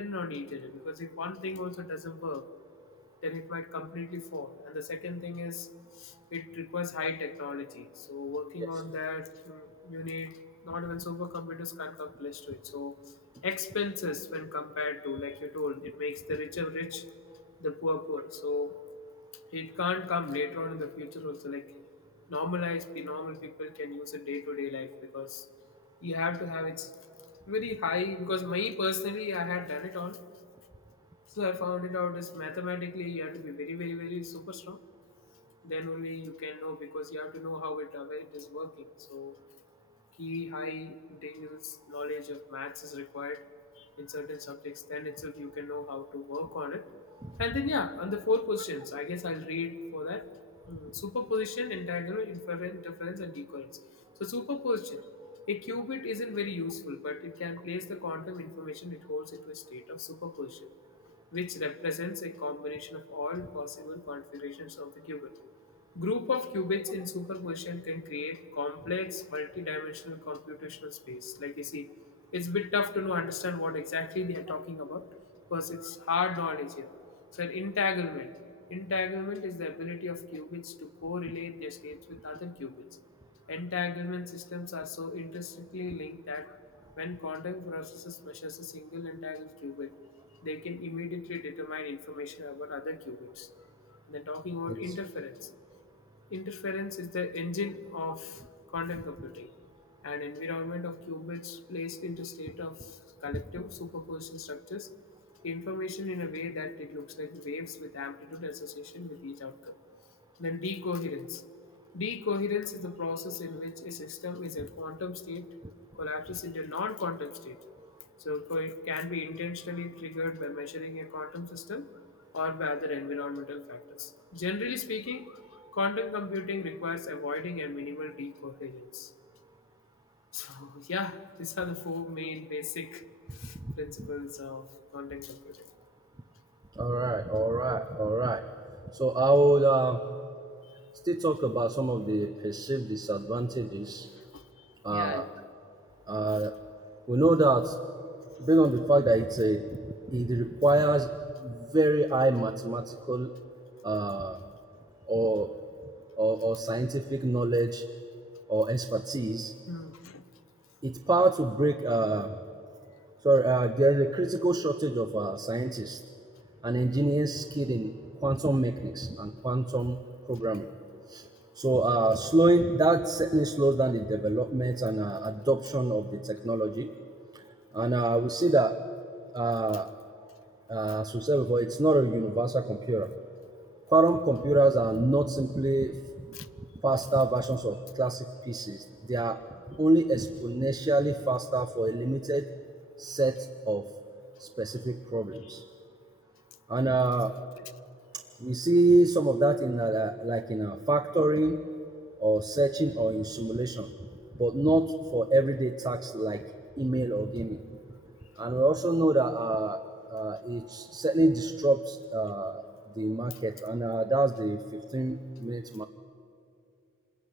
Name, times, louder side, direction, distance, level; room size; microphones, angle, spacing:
voice 1, 0.0-2.4 3.2-5.7 6.0-10.4 10.6-13.0 13.4-17.1 17.6-18.8 19.5-21.7 22.3-25.5 26.0-26.9 27.5-30.2 31.3-34.8 35.6-39.4 40.2-43.4 43.8-46.8 47.4-50.3 50.7-53.7 54.2-55.0 55.5-60.6 61.3-65.3 65.9-71.9 72.3-75.1 75.5-76.9 77.3-78.3 78.7-82.9 83.5-86.6 87.0-89.9 90.4-93.5 94.1-95.5 96.3-98.4 98.7-99.5 100.0-104.9 105.4-109.8 110.4-111.4 111.9-115.5 115.9-117.6 118.2-121.9 122.3-125.4 125.7-129.1 130.3-133.0 133.3-134.7 134.9-135.7 140.6-140.7 144.3-145.3 159.7-160.2 186.3-186.5 197.6-197.7 213.3-213.4, left 4 dB, 75° left, 0.9 m, -35 dB
voice 2, 136.7-138.4 138.9-140.0 141.0-144.1 144.8-145.3 146.1-146.6 147.1-151.1 151.4-153.3 153.8-154.4 155.1-155.5 156.2-157.9 158.5-159.5 160.8-162.4 163.2-166.0 166.6-167.9 168.2-170.0 170.3-170.7 171.1-171.3 171.5-176.9 177.3-177.4 177.7-178.8 179.3-179.9 180.7-183.2 183.9-186.0 186.8-189.4 189.7-192.5 193.0-193.9 194.4-195.6 196.7-197.3 198.4-201.6 202.2-203.9 204.4-206.4 206.8-207.6 208.4-209.8 210.1-212.7 213.0-215.8, right 2 dB, 20° right, 0.7 m, -26 dB
26.5 x 21.0 x 9.9 m
head